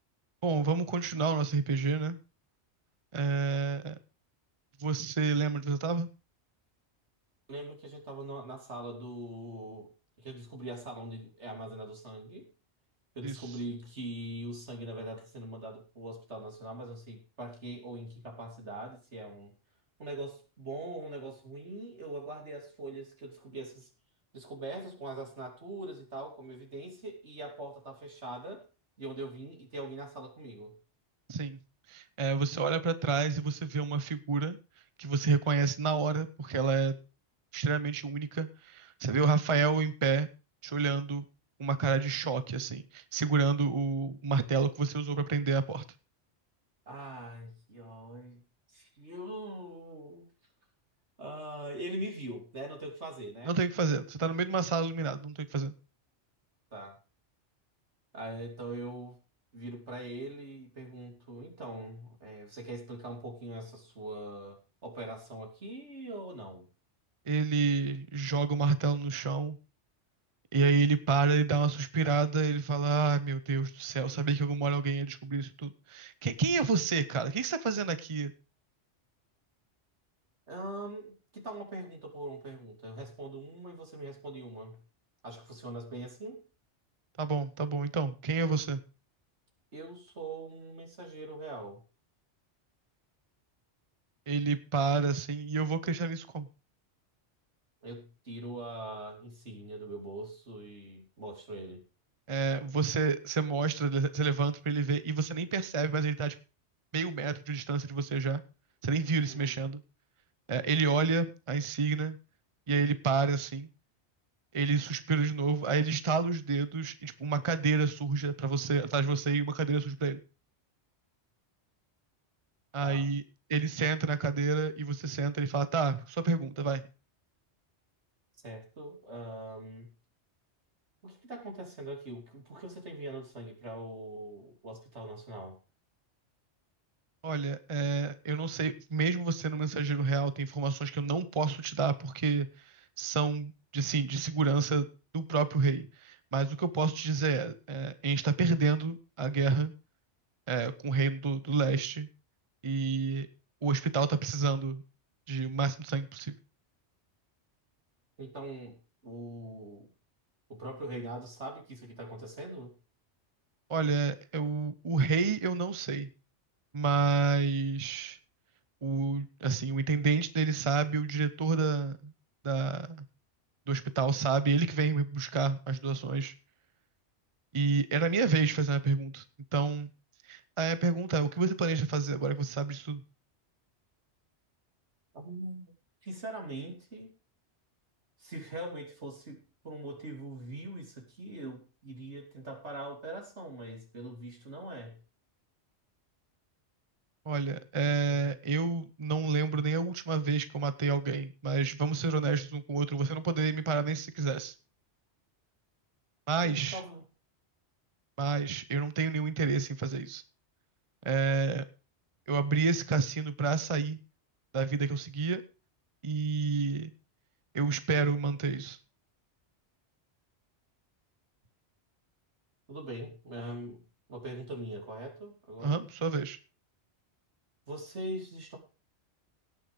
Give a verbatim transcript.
Bom, vamos continuar o nosso R P G, né? É, Você lembra onde você tava? Lembro que a gente tava no- na sala do. Que eu descobri a sala onde é armazenado o sangue. Eu Isso. descobri que o sangue, na verdade, está sendo mandado para o Hospital Nacional, mas não sei para que ou em que capacidade, se é um, um negócio bom ou um negócio ruim. Eu aguardei as folhas que eu descobri essas descobertas com as assinaturas e tal, como evidência, e a porta tá fechada de onde eu vim e tem alguém na sala comigo. Sim. É, você olha pra trás e você vê uma figura que você reconhece na hora, porque ela é extremamente única. Você vê o Rafael em pé, te olhando com uma cara de choque, assim, segurando o martelo que você usou pra prender a porta. Ai, que ódio. Ah, ele me viu, né? Não tem o que fazer, Não né? tem o que fazer. Você tá no meio de uma sala iluminada, não tem o que fazer. Tá. Aí, então eu viro pra ele e pergunto: então, é, você quer explicar um pouquinho essa sua operação aqui ou não? Ele joga o martelo no chão. E aí ele para, ele dá uma suspirada, ele fala: Ah, meu Deus do céu, sabia que alguma hora alguém ia descobrir isso tudo. Quem, quem é você, cara? O que você tá fazendo aqui? Ahn, que tal uma pergunta por uma pergunta? Eu respondo uma e você me responde uma. Acho que funciona bem assim. Tá bom, tá bom. Então, quem é você? Eu sou um mensageiro real. Ele para assim, e eu vou acreditar nisso como? Eu tiro a insígnia do meu bolso e mostro ele. É, você, você mostra, você levanta pra ele ver, e você nem percebe, mas ele tá tipo, meio metro de distância de você já. Você nem viu ele se Uhum. mexendo. É, ele olha a insígnia, e aí ele para assim. Ele suspira de novo, aí ele estala os dedos e tipo, uma cadeira surge pra você, atrás de você e uma cadeira surge pra ele. Tá. Aí ele senta na cadeira e você senta e fala, tá, sua pergunta, vai. Certo. Ahn, o que está acontecendo aqui? O que- Por que você está enviando sangue para o, o Hospital Nacional? Olha, é, eu não sei, mesmo você no Mensageiro Real tem informações que eu não posso te dar porque são de, assim, de segurança do próprio rei. Mas o que eu posso te dizer é, é, a gente está perdendo a guerra é, com o reino do, do leste e o hospital está precisando de o máximo de sangue possível. Então, o, o próprio reinado sabe que isso aqui está acontecendo? Olha, eu, o rei eu não sei, mas o, assim, o intendente dele sabe, o diretor da, da- do hospital sabe, ele que vem me buscar as doações. E era a minha vez de fazer uma pergunta. Então, a pergunta é, o que você planeja fazer agora que você sabe disso tudo? Hum, Sinceramente, se realmente fosse por um motivo vil isso aqui, eu iria tentar parar a operação, mas pelo visto não é. Olha, é, eu não lembro nem a última vez que eu matei alguém, mas vamos ser honestos um com o outro, você não poderia me parar nem se você quisesse. Mas, Então, mas eu não tenho nenhum interesse em fazer isso. É, eu abri esse cassino pra sair da vida que eu seguia e eu espero manter isso. tudo bem. Hum, uma pergunta minha, correto? Agora. Aham, sua vez. Vocês estão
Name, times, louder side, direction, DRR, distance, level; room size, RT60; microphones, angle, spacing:
voice 1, 0.4-2.2 3.1-4.0 4.8-6.1 13.2-13.4 31.3-31.6 31.9-34.6 35.0-37.0 37.5-40.3 40.6-41.2 41.6-45.8 53.4-55.7 67.3-69.6 70.5-78.3 87.2-88.8 94.3-96.5 102.3-106.4 106.9-108.4 108.8-109.8 110.5-112.2 112.7-113.7 114.5-120.2 122.7-123.2 123.5-126.8 137.2-144.9 145.1-149.7 150.5-152.1 152.6-153.3 153.6-154.8 155.3-156.4 163.7-166.1 166.7-168.2 168.8-172.1 172.4-173.0 173.7-176.3 177.5-179.2 179.5-179.9 180.3-183.0 197.3-204.5 206.3-206.8 208.2-210.2 211.0-211.6 212.3-214.0 214.5-215.4 216.0-216.9 217.5-218.8 225.6-226.4, right 4 dB, 30° right, 13 dB, 0.7 m, -29 dB
voice 2, 7.5-9.9 10.2-12.5 13.1-19.5 20.0-23.9 24.3-28.6 29.0-30.7 46.9-48.4 48.7-50.3 51.2-53.5 56.7-57.0 58.1-59.2 59.5-66.7 80.5-84.8 85.2-86.4 89.7-91.8 97.8-101.8 109.3-109.5 122.8-123.1 128.4-129.9 131.0-135.6 158.2-159.9 160.5-162.7 185.1-185.7 186.0-187.1 188.2-195.0 198.1-198.4 206.4-207.0 222.7-225.9 227.7-228.6, right 1 dB, 75° right, 3 dB, 3.4 m, -42 dB
17.5 x 6.5 x 5.1 m, 0.33 s
omnidirectional pair, 1.2 m